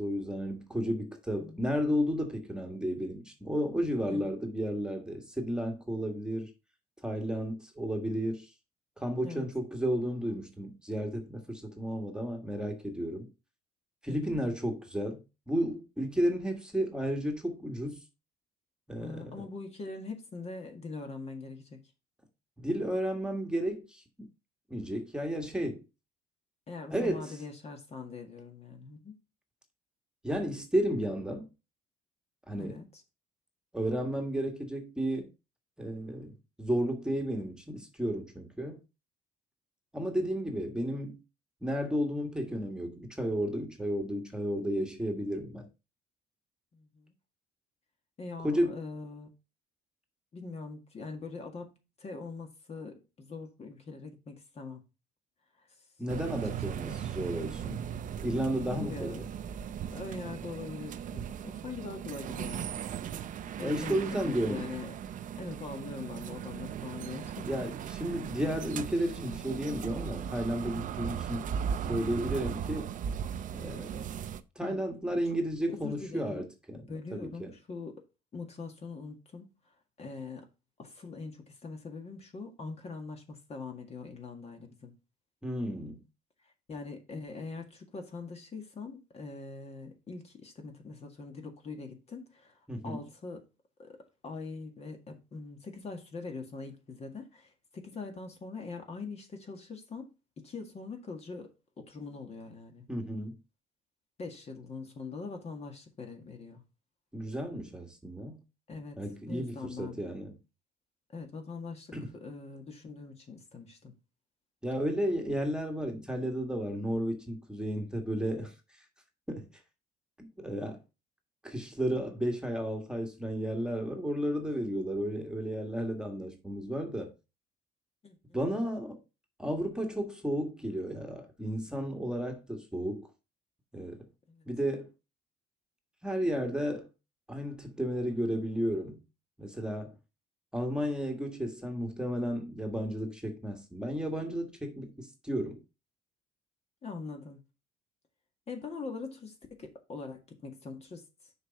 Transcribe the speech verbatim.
O yüzden hani koca bir kıta. Nerede olduğu da pek önemli değil benim için. O, o civarlarda bir yerlerde. Sri Lanka olabilir, Tayland olabilir. Kamboçya'nın Evet. çok güzel olduğunu duymuştum. Ziyaret etme fırsatım olmadı ama merak ediyorum. Filipinler çok güzel. Bu ülkelerin hepsi ayrıca çok ucuz. Ee, Ee, Ama bu ülkelerin hepsinde dil öğrenmen gerekecek. Dil öğrenmem gerekmeyecek. Ya ya şey, Eğer uzun vadeli evet. yaşarsan diye diyorum yani. Hı hı. Yani isterim bir yandan. Hani Evet. öğrenmem gerekecek bir e, zorluk değil benim için. İstiyorum çünkü. Ama dediğim gibi benim nerede olduğumun pek önemi yok. Üç ay orada, üç ay orada, üç ay orada yaşayabilirim ben. Hı hı. E ya Koca e, bilmiyorum yani böyle adapte olması zor ülkelere gitmek istemem. neden adapte olması zor olsun? İrlanda daha mı kolay? Bilmiyorum. Öyle yerde olabilir. Sanki daha kolay gibi. E işte o yüzden diyorum. Yani evet anlıyorum ben bu adamları falan diye. Ya şimdi diğer ülkeler için bir şey diyemeyeceğim ama Tayland'a gittiğim için söyleyebilirim ki e, Taylandlılar İngilizce Özür konuşuyor dilerim. artık yani tabii Bölüyorum. ki. Şu motivasyonu unuttum. Ee, asıl en çok isteme sebebim şu. Ankara Anlaşması devam ediyor İrlanda ile bizim. Hmm. Yani e, eğer Türk vatandaşıysan e, ilk işte met- mesela atıyorum dil okuluyla gittin. Hı hı. altı ay ve sekiz ay süre veriyor sana ilk vizede. sekiz aydan sonra eğer aynı işte çalışırsan iki yıl sonra kalıcı oturumun oluyor yani. Hı hı. beş yılın sonunda da vatandaşlık vere- veriyor. Güzelmiş aslında. Evet, Yani o iyi bir yüzden fırsat ben yani. evet vatandaşlık e, düşündüğüm için istemiştim. Ya öyle yerler var. İtalya'da da var. Norveç'in kuzeyinde böyle e, kışları beş ay altı ay süren yerler var. Oraları da veriyorlar. Öyle öyle yerlerle de anlaşmamız var da. Hı hı. Bana Avrupa çok soğuk geliyor ya. İnsan olarak da soğuk. Ee, bir Evet. de her yerde aynı tiplemeleri görebiliyorum. Mesela Almanya'ya göç etsen muhtemelen yabancılık çekmezsin. Ben yabancılık çekmek istiyorum. Anladım. E, ben oralara turistik olarak gitmek istiyorum. Turist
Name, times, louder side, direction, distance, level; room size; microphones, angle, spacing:
voice 1, 0.0-6.5 7.0-8.5 9.0-13.3 14.0-15.2 15.5-18.0 18.9-19.5 22.6-24.0 24.7-25.8 26.9-27.3 30.2-31.4 32.5-32.8 33.7-35.3 35.8-38.8 39.9-41.2 41.6-45.6 48.4-48.8 56.0-57.8 58.2-59.3 63.6-64.7 67.4-71.5 71.9-73.0 73.5-74.1 74.5-76.8 77.1-77.5 85.4-86.0 92.7-93.1 102.9-103.4 107.1-108.4 109.0-110.3 111.9-112.1 114.6-118.5 119.3-119.5 120.2-120.8 121.4-127.1 128.3-129.0 129.4-133.1 133.7-134.0 134.5-134.9 136.0-136.9 137.3-139.0 139.4-139.9 140.5-145.6, equal, 5° right, 1.6 m, -33 dB
voice 2, 14.1-14.4 19.0-21.8 26.7-29.1 32.6-33.0 46.7-47.1 48.2-49.3 50.3-54.8 55.6-55.7 58.6-59.2 59.9-62.7 63.6-64.9 65.4-67.7 72.0-72.3 74.0-74.1 74.6-74.8 75.1-75.2 75.7-76.5 76.7-78.0 78.3-79.5 80.0-80.5 80.8-84.9 86.4-93.5 93.8-94.0 94.2-101.5 101.8-102.9 104.2-106.6 108.7-109.0 109.3-110.0 111.1-111.9 112.2-113.9 128.0-128.2 134.3-134.5 146.8-147.4 148.5-151.3, left 4 dB, 40° left, 1.8 m, -43 dB
sound 1, 56.1-74.4, right 8 dB, 50° right, 0.6 m, -38 dB
6.6 x 4.7 x 5.2 m
cardioid pair, 110°, 17 cm